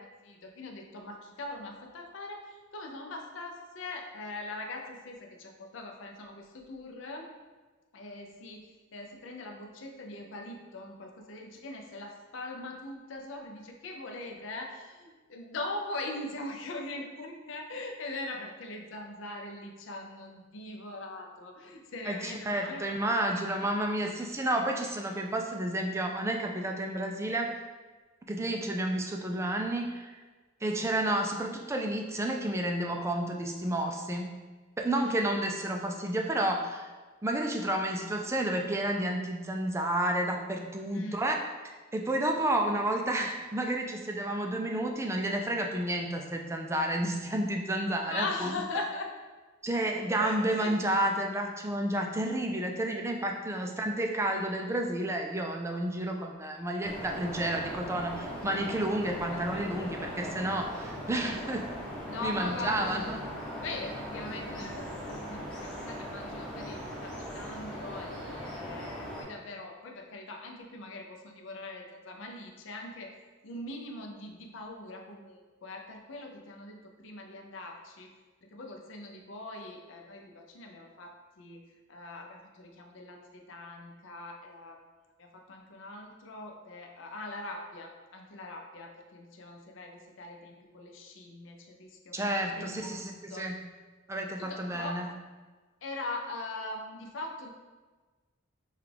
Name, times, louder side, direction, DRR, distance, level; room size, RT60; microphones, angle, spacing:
voice 1, 0.0-7.3 7.9-22.9 23.6-23.7 24.2-24.3 24.8-24.9 35.0-35.2 40.9-41.2 48.1-49.1 50.2-50.8 59.3-60.2 62.1-63.3 63.6-73.1 73.4-78.1 78.5-84.8 85.2-92.2 92.5-93.0 93.3-93.5 94.4-95.0 95.8-97.5, left 2 dB, 65° left, 2 dB, 0.5 m, -41 dB
voice 2, 22.1-27.5 28.3-30.2 30.6-34.4 34.8-36.9 37.2-48.5 49.6-61.6 62.2-63.2 92.1-93.6 94.1-95.1, right 1 dB, 15° right, 2 dB, 0.3 m, -31 dB
sound 1, 56.8-69.2, equal, 5° left, 0.8 m, -39 dB
5.6 x 2.4 x 3.3 m, 1.3 s
head